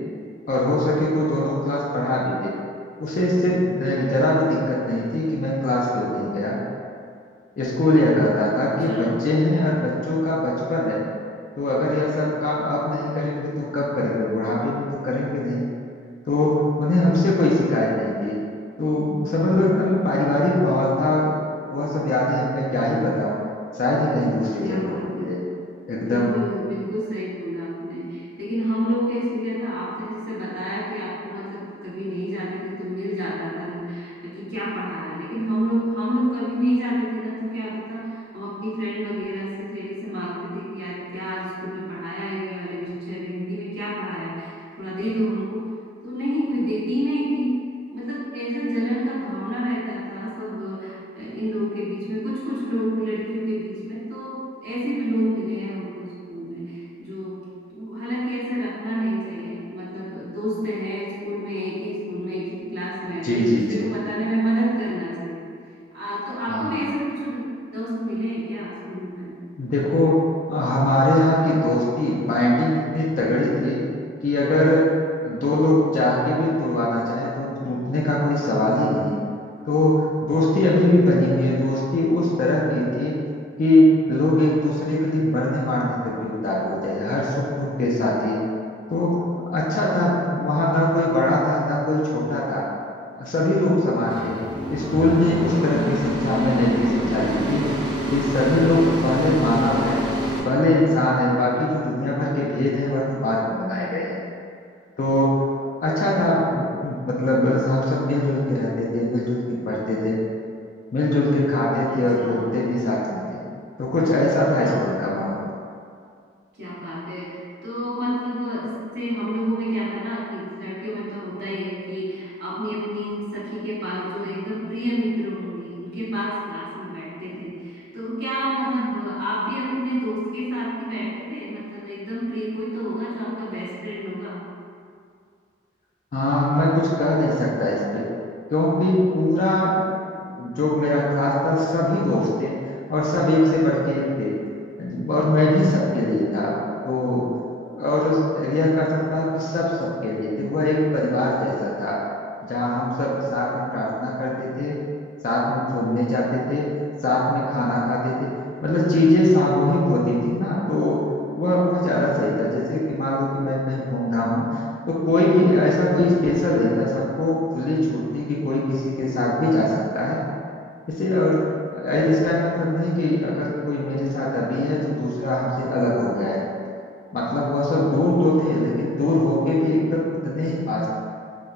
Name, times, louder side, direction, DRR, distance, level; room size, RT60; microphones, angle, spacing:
voice 1, 0.5-2.6 3.0-6.6 7.6-11.0 11.6-15.7 16.3-18.4 18.8-21.3 21.6-23.4 23.7-25.4 25.9-26.3 63.2-63.9 66.5-66.7 69.6-70.2 70.5-73.8 74.2-74.9 75.2-79.2 79.6-83.1 83.6-88.4 88.9-92.7 93.1-94.4 94.7-97.7 98.1-100.0 100.4-104.2 105.0-105.3 105.8-110.2 110.9-113.4 113.8-115.4 136.1-138.1 138.5-139.8 140.4-142.6 142.9-144.4 144.8-147.3 147.7-152.0 152.4-154.8 155.2-156.7 157.0-158.3 158.6-161.0 161.3-170.2 170.9-171.4 171.7-176.4 177.1-180.9, left 1 dB, 45° left, -5 dB, 0.3 m, -21 dB
voice 2, 8.6-9.2 24.6-25.3 26.0-45.7 46.0-47.6 47.9-57.4 57.7-65.5 65.9-69.4 111.9-112.6 114.5-114.9 116.6-134.4 178.4-178.6, equal, 65° right, -9 dB, 0.8 m, -28 dB
sound 1, 94.1-100.4, right 1 dB, 25° right, 0.4 m, -26 dB
2.8 x 2.0 x 2.3 m, 2.2 s
head